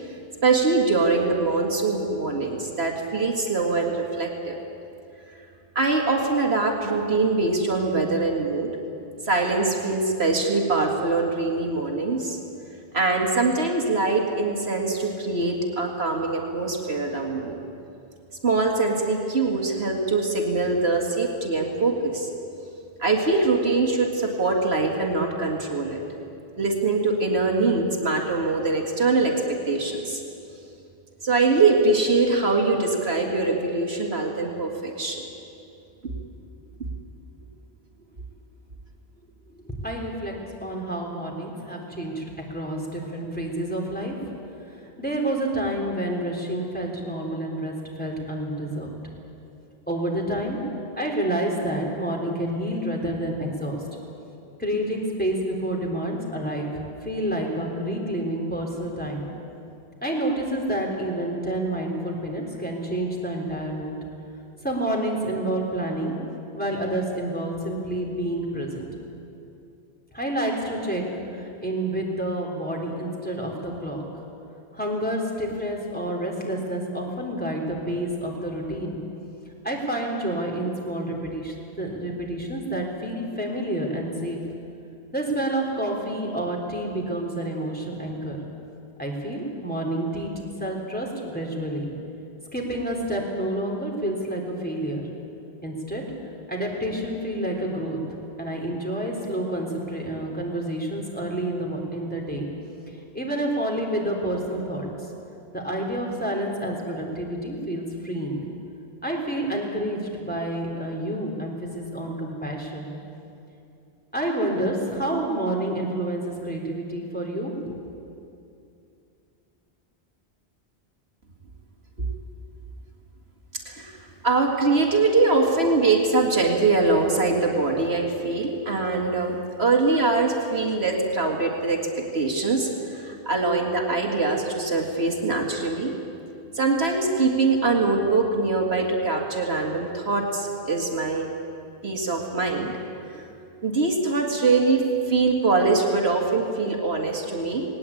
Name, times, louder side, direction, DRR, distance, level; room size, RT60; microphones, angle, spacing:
voice 1, 0.4-4.6 5.8-8.7 9.3-12.4 12.9-17.6 18.4-22.3 23.0-26.0 26.6-30.2 31.2-35.2 36.0-36.1 36.8-36.9 122.0-122.1 123.7-124.0 124.2-135.9 136.5-141.3 141.8-142.7 143.6-147.6, right 3 dB, 70° right, 0 dB, 2.3 m, -23 dB
voice 2, 39.5-42.2 42.5-44.1 44.7-48.9 49.9-50.6 51.0-53.8 54.6-56.7 57.0-59.3 60.0-64.0 64.6-66.2 66.5-68.9 70.1-71.0 71.3-74.0 74.7-79.0 79.6-84.4 85.1-88.4 89.0-90.3 90.6-91.9 92.5-95.0 95.6-96.0 96.5-98.0 98.4-102.4 103.1-104.9 105.5-108.4 109.0-113.0 114.1-117.5, right 1 dB, 10° left, -1 dB, 3.7 m, -29 dB
19.5 x 19.0 x 8.6 m, 2.6 s
omnidirectional pair, 1.1 m